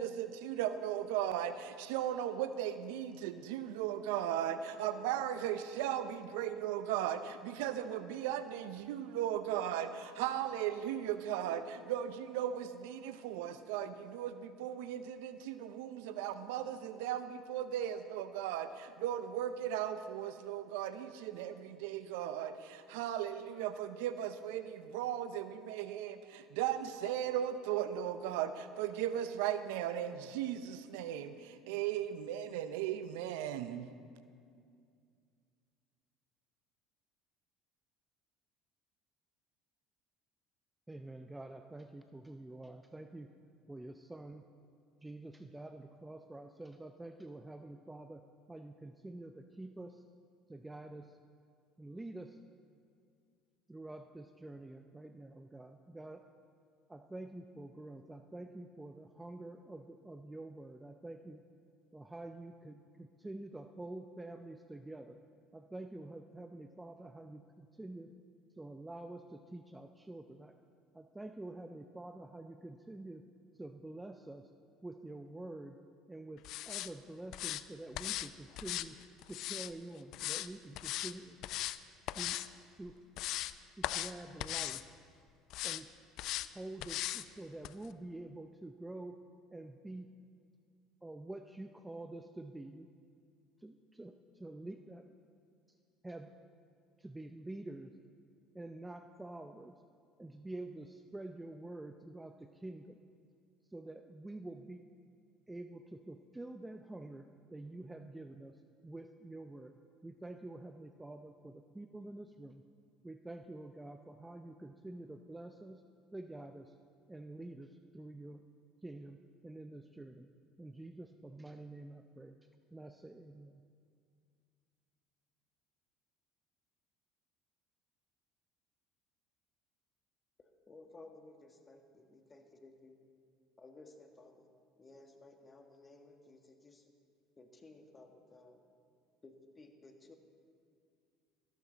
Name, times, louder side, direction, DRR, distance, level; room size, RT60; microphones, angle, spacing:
voice 1, 0.0-33.9, right 10 dB, 80° right, 12 dB, 0.6 m, -37 dB
voice 2, 40.9-43.3 43.7-44.5 45.0-50.0 50.5-51.2 51.8-52.4 53.7-56.2 56.9-61.4 61.9-65.2 65.5-68.1 68.6-70.5 70.9-73.2 73.5-74.5 74.8-75.8 76.1-79.0 79.3-81.4 82.1-82.4 82.8-83.0 83.8-84.8 85.6-85.9 86.5-89.3 89.5-90.1 91.0-92.9 93.6-95.1 95.7-95.8 96.0-96.3 97.0-97.9 98.5-99.8 100.2-103.0 103.7-104.9 105.5-112.6 113.0-115.8 116.1-116.7 117.1-118.5 118.8-120.3 120.6-122.4 122.7-123.6, right 2 dB, 10° right, 7 dB, 0.6 m, -48 dB
sound 1, 76.4-76.9 77.3-77.6 77.9-78.3 78.6-79.7 80.1-80.5 80.7-81.1 81.4-81.8 82.1-82.5 82.9-83.5 83.8-84.1 84.4-84.8 85.5-85.8 86.2-86.5 86.8-87.2 87.6-87.7, left 14 dB, 65° left, 0.4 m, -38 dB
voice 3, 130.4-133.0 133.6-134.5 134.8-136.9 137.4-138.6 139.2-140.2, left 2 dB, 25° left, 4 dB, 1.7 m, -57 dB
14.0 x 13.0 x 4.0 m, 2.3 s
hypercardioid pair, 75°, 0 cm